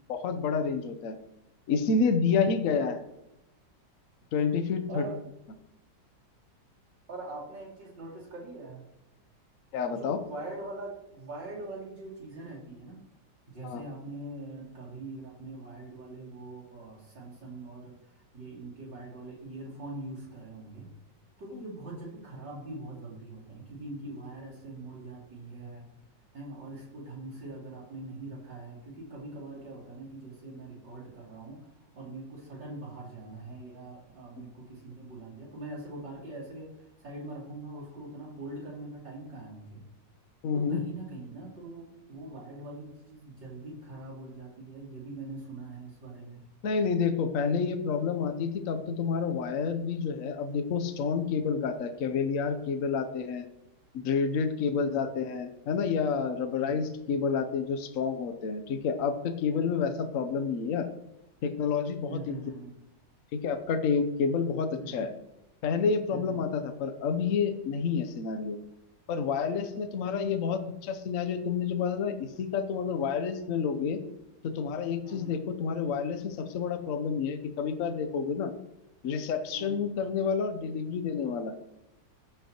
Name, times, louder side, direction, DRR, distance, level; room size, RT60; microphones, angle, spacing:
voice 1, 0.1-1.1 1.7-3.0 4.3-5.0 9.7-10.2 13.6-13.8 40.4-40.8 46.6-53.4 53.9-60.9 61.4-62.4 63.3-65.1 65.6-68.6 69.1-74.0 74.4-78.5 79.0-81.5, left 5 dB, 55° left, 8 dB, 1.0 m, -29 dB
voice 2, 7.1-8.8 9.9-13.0 13.5-17.9 18.3-20.8 21.4-25.9 26.3-31.6 32.0-39.8 40.5-46.4 54.8-55.0 56.6-56.8 62.1-62.8 64.8-65.1 66.1-66.4 75.0-75.3 79.5-79.8, right 2 dB, 70° right, -5 dB, 3.4 m, -42 dB
14.5 x 5.7 x 3.0 m, 0.90 s
omnidirectional pair, 2.0 m